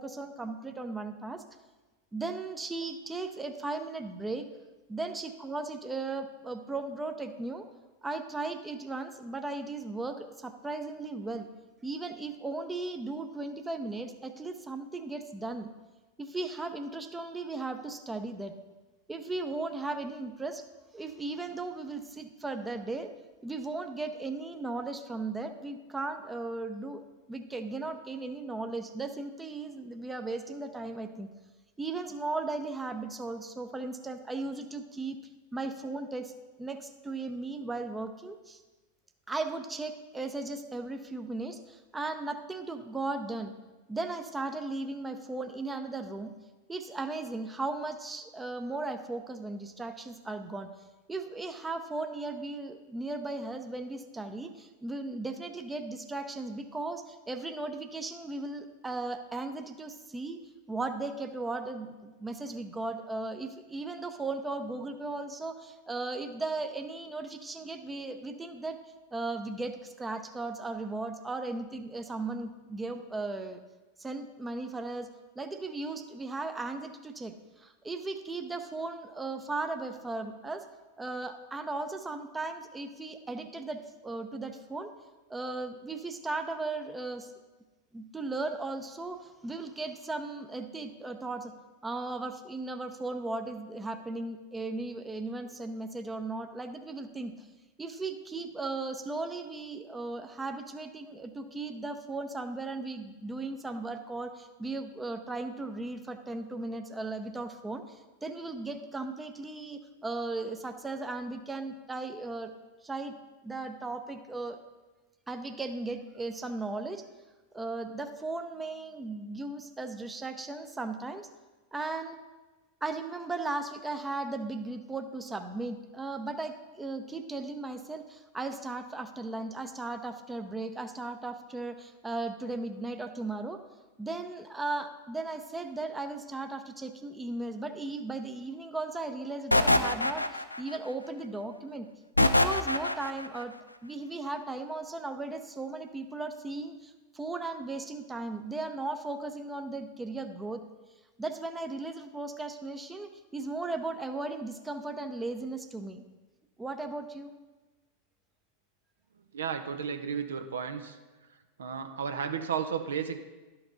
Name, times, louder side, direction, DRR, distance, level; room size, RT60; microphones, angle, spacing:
voice 1, 0.0-1.4 2.1-4.5 4.9-7.6 8.0-11.5 11.8-15.7 16.2-18.5 19.1-20.6 20.9-23.1 23.4-27.0 27.3-31.3 31.8-35.2 35.5-36.3 36.6-38.6 39.3-43.5 43.9-46.3 46.7-50.7 51.1-60.4 60.7-68.8 69.1-73.6 74.0-75.1 75.4-80.6 81.0-84.9 85.3-87.3 87.9-91.5 91.8-97.5 97.8-112.5 112.8-113.1 113.4-114.6 115.3-117.1 117.5-121.3 121.7-122.2 122.8-133.6 134.0-141.9 142.2-143.5 143.8-150.6 151.2-156.0 156.6-157.3, right 3 dB, 10° right, 7 dB, 0.6 m, -36 dB
sound 1, 139.5-140.8 142.2-143.3, left 1 dB, 85° left, 0.4 m, -24 dB
voice 2, 159.3-161.0 161.6-163.3, right 7 dB, 65° right, 7 dB, 0.6 m, -33 dB
12.0 x 5.9 x 3.9 m, 1.2 s
figure-of-eight pair, 90°, 0 cm